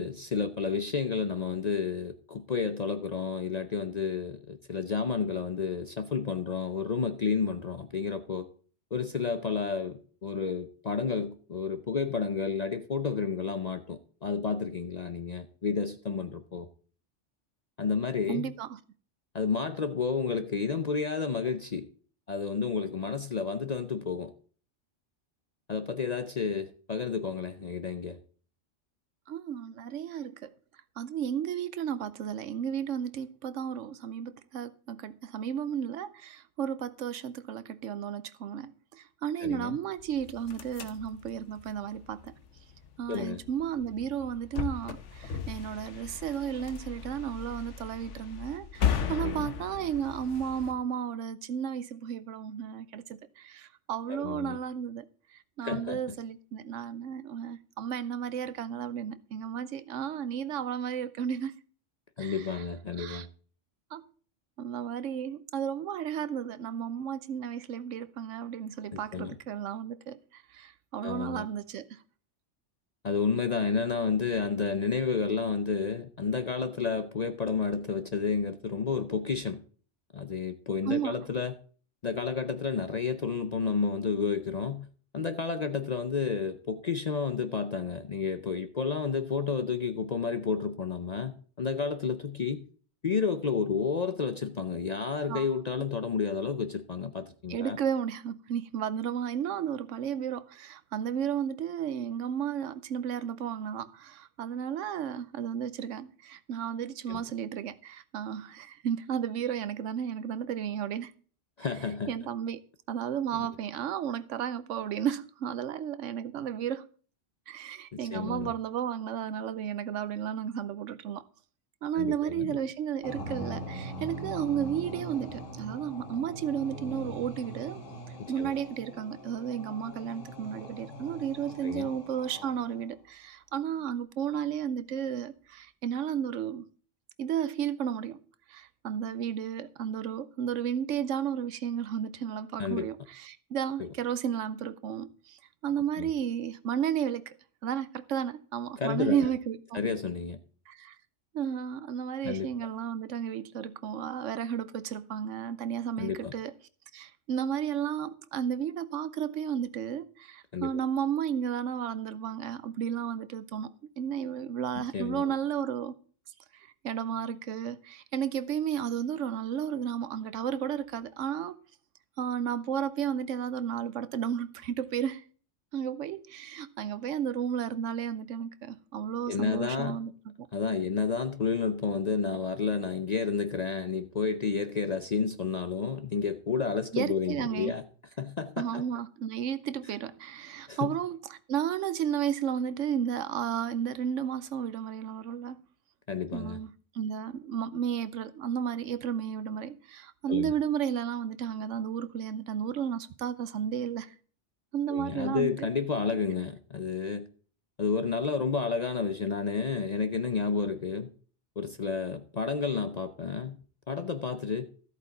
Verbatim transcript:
சில பல விஷயங்கள நம்ம வந்து குப்பைய தொலக்குறோம். இல்லாட்டி வந்து சில ஜாமான்கள வந்து ஷஃபில் பண்றோம். ஒரு ரூம கிளீன் பண்றோம். அப்படிங்கிறப்போ, ஒரு சில பல ஒரு படங்கள், ஒரு புகைப்படங்கள் இல்லாட்டி ஃபோட்டோ ஃபிரேம்கள்லாம் மாட்டும். அது பார்த்திருக்கீங்களா நீங்க? வீட சுத்தம் பண்றப்போ? அந்த மாரி கண்டிப்பா. அது மாட்றப்போ உங்களுக்கு இனம் புரியாத மகிழ்ச்சி. அது வந்து உங்களுக்கு மனசுல வந்துட்டு வந்துட்டு போகும். அத பத்தி ஏதாச்சு பகிர்ந்துக்கோங்களேன் என்கிட்ட இங்க. ஆ நெறையா இருக்கு. அதுவும் எங்க வீட்ல நான் பார்த்ததில்ல. எங்க வீடு வந்துட்டு இப்ப தான் ஒரு சமீபத்தில கட் சமீபம்னு இல்ல. ஒரு பத்து வருஷத்துக்குள்ள கட்டி வந்தோம்னு வச்சுக்கோங்களேன். ஆனா என்னோட சரிங்க. அம்மாச்சி வீட்ல வந்துட்டு நான் போயிருந்தப்ப இந்த மாரி பார்த்தேன். ஆ சொல்லுங்க. சும்மா அந்த பீரோவ வந்துட்டு நான் என்னோட ட்ரெஸ் ஏதோ இல்லன்னு சொல்லிட்டு தான் நான் உள்ள வந்து தொலவிட்டு இருந்தேன். ஆனா பார்த்தா எங்க அம்மா, மாமாவோட சின்ன வயசு புகைப்படம் ஒண்ணு கிடைச்சது. அவ்ளோ அருமைங்க. நல்லா இருந்தது. நான் வந்து சொல்லிட்டு இருந்தேன். நானு அ "அம்மா என்ன மாரியே இருக்காங்களா?" அப்படின்னேன். எங்க அம்மாச்சி, "ஆ நீ தான் அவள மாரி இருக்க" அப்படின்னாங்க. கண்டிப்பாங்க, கண்டிப்பா. அ அந்த மாரி அது ரொம்ப அழகா இருந்தது. நம்ம அம்மா சின்ன வயசுல எப்படி இருப்பாங்க அப்படின்னு சொல்லி நிச்சயமா. பார்க்குறதுக்கு எல்லாம் வந்துட்டு அவ்ளோ நல்லா ஆமாங்க. இருந்துச்சு. அது உண்மைதான். என்னன்னா வந்து, அந்த நினைவுகள்லாம் வந்து, அந்த காலத்துல புகைப்படமா எடுத்து வச்சதுங்கிறது ரொம்ப ஒரு பொக்கிஷம். அது இப்போ இந்த ஆமா. காலத்துல, இந்த காலகட்டத்துல நெறைய தொழில்நுட்பம் நம்ம வந்து உபயோகிக்கிறோம். அந்த காலகட்டத்துல வந்து பொக்கிஷமா வந்து பார்த்தாங்க. நீங்க இப்போ இப்போலாம் வந்து ஃபோட்டோவ தூக்கி குப்ப மாரி போட்டுருப்போம் நம்ம. அந்த காலத்துல தூக்கி பீரோக்குள்ள ஒரு ஓரத்துல வச்சிருப்பாங்க. யார் கை ஆ. விட்டாலும் தொட முடியாத அளவுக்கு வச்சிருப்பாங்க. பார்த்துருக்கீங்களா? எடுக்கவே முடியாது. நீ பத்திரமா இன்னும் அது ஒரு பழைய பீரோ. அந்த பீரோ வந்துட்டு எங்க அம்மா சின்ன பிள்ளையா இருந்தப்போ வாங்குனதாம். அதனால அது வந்து வச்சிருக்காங்க. நான் வந்துட்டு சும்மா நிச்சயமா. சொல்லிட்டு இருக்கேன். ஆ அந்த பீரோ எனக்கு தானே எனக்கு தானே தருவீங்க அப்படின்னு. என் தம்பி, அதாவது மாமா கண்டிப்பா. பையன். "ஆ உனக்கு தராங்க போ" அப்படின்னா. அதெல்லாம் இல்ல. எனக்கு தான் அந்த பீரோ. எங்க அம்மா நிச்சயமாங்க. பொறந்தப்போ வாங்குனது. அதனால அது எனக்கு தான் அப்படின்லாம் நாங்க சண்டை போட்டுட்டு இருந்தோம். ஆனா இந்த மாரி கண்டிப்பாங்க. சில விஷயங்கள் இருக்குல்ல. எனக்கு அவங்க வீடே வந்துட்டு அதாவது அம்மா அம்மாச்சி வீடு வந்துட்டு இன்னும் ஒரு ஓட்டு வீடு. நிச்சயமா. முன்னாடியே கட்டியிருக்காங்க. அதாவது எங்க அம்மா கல்யாணத்துக்கு முன்னாடி கட்டியிருக்காங்க. ஒரு இருபத்தி ஐந்து, சரிங்க. முப்பது வருஷம் ஆன ஒரு வீடு. ஆனா அங்க போனாலே வந்துட்டு என்னால அந்த ஒரு இத ஃபீல் பண்ண முடியும். அந்த வீடு, அந்த ஒரு அந்த ஒரு வின்டேஜான ஒரு விஷயங்கள வந்துட்டு என்னால பார்க்க முடியும். கண்டிப்பா. இதான் கண்டிப்பா. கெரோசின் லேம்ப் இருக்கும். அந்த மாரி நிச்சயமா. மண்ணெண்ணெய் விளக்கு. அதானே கரெக்ட்டு தானே? ஆமா. கரெக்ட்டு மண்ணெண்ணெய் தாங்க. விளக்கு இருக்கும். சரியா சொன்னீங்க. ஆ அந்த மாரி கண்டிப்பா, விஷயங்கள்லாம் வந்துட்டு அங்க வீட்ல இருக்கும். அ விறகடுப்பு வச்சிருப்பாங்க. தனியா கண்டிப்பா, சமையக்கட்டு. இந்த மாரியெல்லாம் அந்த வீட பார்க்குறப்பயே வந்துட்டு, அ கண்டிப்பா. நம்ம அம்மா இங்க தான வளர்ந்துருப்பாங்க. அப்படிலாம் வந்துட்டு தோணும். என்ன இவ் இவ்ளோ அழகா இவ்ளோ நிச்சயமாங்க. நல்ல ஒரு இடமா இருக்கு. எனக்கு எப்பயுமே அது வந்து ஒரு நல்ல ஒரு கிராமம். அங்க டவர் கூட இருக்காது. ஆனா, அ நான் போறப்பயே வந்துட்டு ஏதாவது ஒரு நாலு படத்த டவுன்லோட் பண்ணிட்டு போயிருவேன். அங்க போய் அங்க போய் அந்த ரூம்ல இருந்தாலே வந்துட்டு எனக்கு அவ்ளோ என்னதான் சந்தோஷமா வந்துட்டு இருக்கும். அதான் என்னதான் தொழில்நுட்பம் வந்து நான் வரல, நான் இங்கேயே இருந்துக்கிறேன். நீ போயிட்டு இயற்கைய ரசின்னு சொன்னாலும், நீங்க கூட அழைச்சிட்டு இயற்கை போவீங்க தாங்க. இல்லையா? ஆமா. நான் இழுத்துட்டு போயிருவேன். அப்புறம் நானும் சின்ன வயசுல வந்துட்டு இந்த ஆ இந்த ரெண்டு மாசம் விடுமுறைலாம் வரும்ல. கண்டிப்பாங்க. ம். இந்த ம மே, ஏப்ரல் அந்த மாரி ஏப்ரல், மே விடுமுறை. அந்த சொல்லுங்க. விடுமுறையிலலாம் வந்துட்டு அங்க தான் அந்த ஊருக்குள்ளேயே இருந்துட்டு, அந்த ஊர்ல நான் சுத்தாத சந்தே இல்ல. அந்த சரிங்க. மாரிலாம் அது வந்துட்டு கண்டிப்பா அழகுங்க. அது அது ஒரு நல்ல ரொம்ப அழகான விஷயம். நானு எனக்கு இன்னும் ஞாபகம் இருக்கு. ஒரு சில படங்கள் நான் பார்ப்பேன். படத்த பார்த்துட்டு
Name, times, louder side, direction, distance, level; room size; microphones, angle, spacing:
voice 1, 0.0-8.5 8.9-16.7 17.8-18.5 19.3-21.9 22.3-24.3 25.7-28.2 39.4-39.8 43.1-43.4 49.2-49.5 54.1-54.6 55.6-56.0 62.2-63.3 68.9-69.4 71.0-71.5 73.0-79.6 80.1-81.5 82.0-84.9 85.1-92.6 93.0-97.8 107.1-107.2 111.6-112.1 113.4-113.5 118.0-118.5 122.0-122.6 128.2-128.5 131.6-131.9 142.6-142.9 143.8-143.9 146.0-146.1 148.8-149.3 149.7-150.4 152.2-152.5 156.0-156.3 160.5-160.8 164.8-165.3 179.3-180.0 180.5-187.8 188.2-188.8 190.7-190.9 196.1-196.6 200.3-200.5 204.9-207.3 207.8-211.1 211.6-213.6 213.9-214.7, left 5 dB, 45° left, 0.6 m, -31 dB
voice 2, 18.3-18.7 29.3-30.5 31.0-42.3 43.0-55.0 55.3-61.5 62.2-62.6 63.0-63.3 63.9-64.0 64.6-72.0 80.9-81.1 95.3-95.5 97.5-111.1 112.1-112.6 112.9-116.8 117.5-121.2 121.8-127.8 128.3-136.6 137.2-138.2 138.5-145.4 145.6-147.4 147.6-149.8 150.7-150.9 151.3-156.5 156.9-165.9 166.8-171.6 172.2-175.2 175.7-180.1 186.9-187.7 188.6-195.6 196.3-204.1 204.7-205.7, right 9 dB, 85° right, 1.0 m, -33 dB
sound 1, 40.0-50.7, left 7 dB, 75° left, 1.3 m, -36 dB
sound 2, 123.0-132.9, equal, 90° left, 2.2 m, -42 dB
13.5 x 8.2 x 4.0 m
omnidirectional pair, 1.2 m